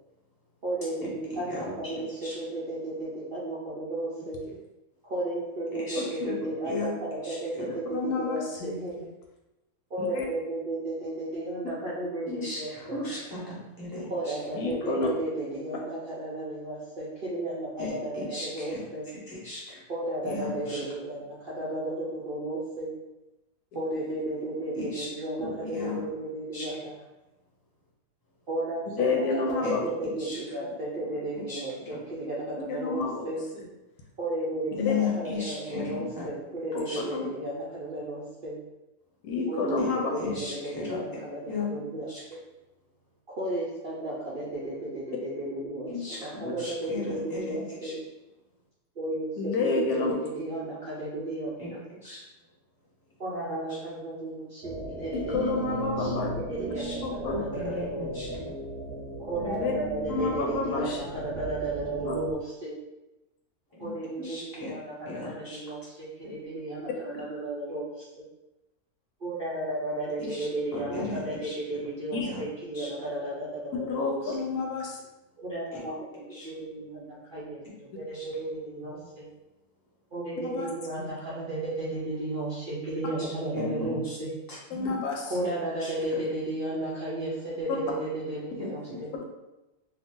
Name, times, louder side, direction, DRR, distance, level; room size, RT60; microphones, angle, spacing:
voice 1, 0.6-4.4 5.0-9.0 9.9-13.2 14.1-19.1 19.9-22.9 23.7-27.0 28.5-33.4 34.2-38.6 39.5-42.4 43.4-48.0 49.0-51.5 53.2-58.3 59.2-62.8 63.8-68.2 69.2-74.4 75.4-79.3 80.1-84.3 85.2-89.1, right 1 dB, 50° right, -9 dB, 0.6 m, -34 dB
voice 2, 5.9-6.3 6.6-6.9 7.2-7.7 12.3-14.3 17.8-18.8 19.3-19.8 20.2-20.8 24.7-25.1 25.4-26.0 26.5-26.7 29.6-29.8 30.2-30.4 31.5-31.6 34.7-36.2 36.9-37.0 39.8-39.9 40.2-41.0 41.5-41.8 42.1-42.2 45.9-47.9 51.6-51.7 52.0-52.2 56.6-57.0 57.3-58.5 63.8-63.9 64.2-64.7 65.1-65.6 70.2-70.5 70.7-71.5 72.2-72.4 72.7-72.9 75.7-75.8 76.4-76.5 78.1-78.3 83.2-83.3 83.5-84.2 84.7-84.9 85.8-85.9 88.6-88.7, left 4 dB, 15° left, -7 dB, 0.8 m, -35 dB
voice 3, 7.9-9.1 10.0-10.3 14.6-15.1 20.2-20.3 23.7-23.8 29.0-29.9 32.7-33.7 34.8-34.9 37.0-37.2 39.2-40.1 49.4-50.1 55.1-56.3 57.2-57.3 59.5-59.7 60.1-61.0 62.0-62.2 72.1-72.3 73.9-75.0 80.4-80.7 81.0-81.1 84.7-85.5, left 4 dB, 75° left, 0 dB, 1.1 m, -30 dB
sound 1, 54.6-62.3, right 3 dB, 75° right, 1.1 m, -36 dB
2.8 x 2.5 x 3.6 m, 0.98 s
omnidirectional pair, 1.7 m